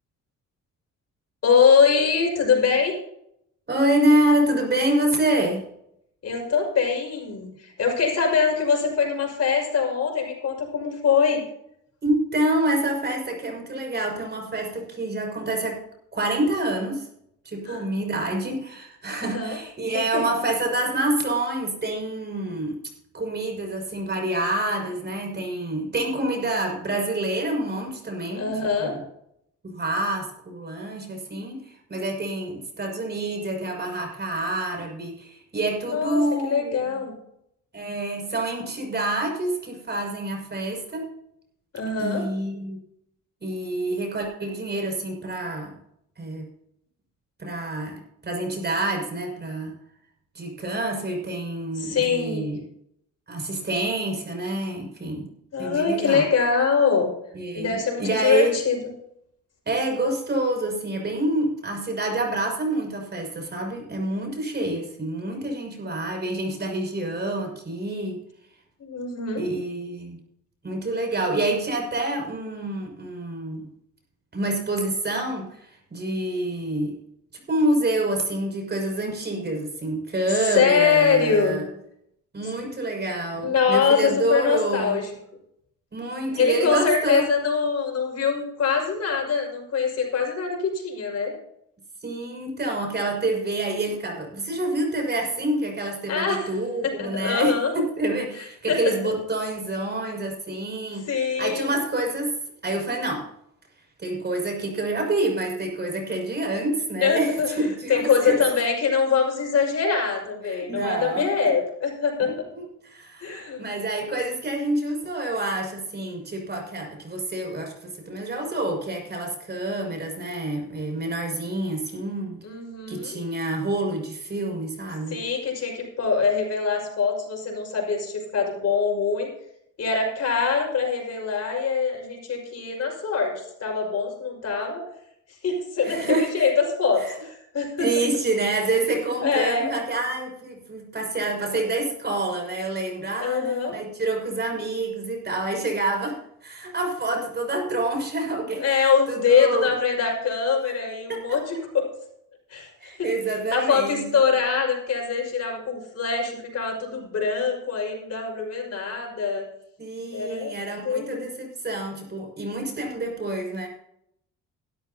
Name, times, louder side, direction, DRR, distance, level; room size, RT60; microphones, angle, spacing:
voice 1, 1.4-3.0 6.2-11.4 17.7-17.8 19.2-19.6 19.9-20.3 28.3-29.0 35.9-37.1 41.7-42.2 51.8-52.5 55.5-57.1 57.5-58.8 68.8-69.5 80.4-81.6 83.4-85.1 86.3-91.3 96.1-96.6 96.8-97.7 98.3-99.1 101.1-101.7 107.0-107.5 107.9-112.3 113.2-113.6 122.4-123.2 125.1-129.3 129.8-134.8 135.4-137.9 139.2-139.7 143.2-143.7 148.6-151.9 152.5-152.7 153.0-153.1 153.5-159.4 160.1-160.5 160.8-161.2, left 5 dB, 55° left, 1 dB, 5.7 m, -23 dB
voice 2, 3.7-5.6 12.0-15.8 16.1-17.1 17.4-22.8 23.1-28.5 28.8-29.0 29.6-36.9 37.7-41.1 42.0-42.8 43.4-45.7 46.2-46.5 47.4-49.8 50.3-52.6 53.3-55.3 55.6-56.3 57.3-58.5 59.6-68.2 69.4-70.2 70.6-73.7 74.3-77.0 77.3-81.7 82.3-85.0 85.9-87.3 92.0-101.1 101.4-102.4 102.6-103.3 104.0-108.4 110.5-111.3 112.2-122.4 122.9-125.2 135.8-136.5 137.0-137.1 137.8-149.7 151.1-151.2 152.8-154.0 159.8-163.7, right 1 dB, 35° right, 2 dB, 6.4 m, -27 dB
16.5 x 13.0 x 2.9 m, 0.73 s
cardioid pair, 90°, 30 cm